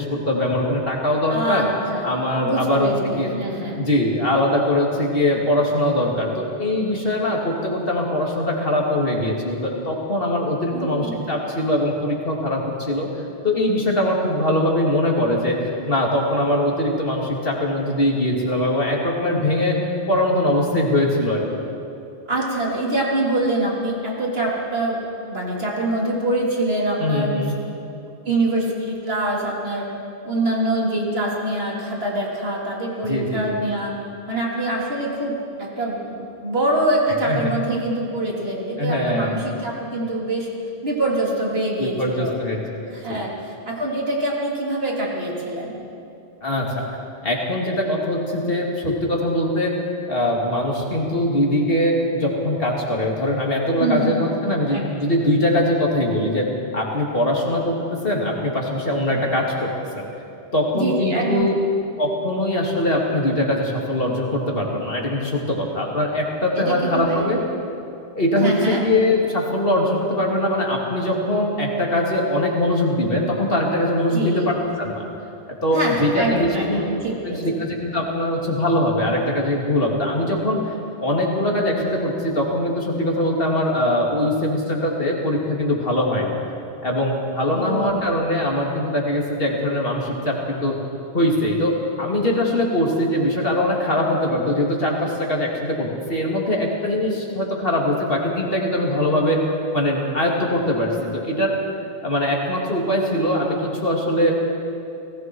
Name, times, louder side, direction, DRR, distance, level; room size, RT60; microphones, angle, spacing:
voice 1, 0.0-1.6 2.0-2.9 3.2-3.4 3.8-12.6 12.9-13.1 13.4-19.8 20.1-21.4 27.0-27.6 33.1-33.5 37.2-37.5 38.8-39.4 41.8-42.6 43.1-43.2 46.4-46.8 47.2-49.7 50.1-56.5 56.7-60.1 60.5-61.5 62.0-67.4 68.1-75.0 75.6-80.6 81.0-86.3 86.8-90.7 91.1-99.4 99.7-101.6 102.0-104.3, left 1 dB, 55° left, -2 dB, 3.2 m, -22 dB
voice 2, 1.3-2.1 2.4-3.8 10.7-11.2 22.3-25.0 25.3-27.5 28.3-29.9 30.2-33.9 34.3-40.5 40.8-42.3 42.9-45.8 53.8-54.3 54.7-54.9 60.7-61.5 66.6-67.3 68.4-68.8 74.1-74.5 75.7-77.4 87.5-88.1, right 1 dB, 65° right, -3 dB, 3.5 m, -24 dB
29.5 x 19.0 x 4.7 m, 2.7 s
omnidirectional pair, 1.1 m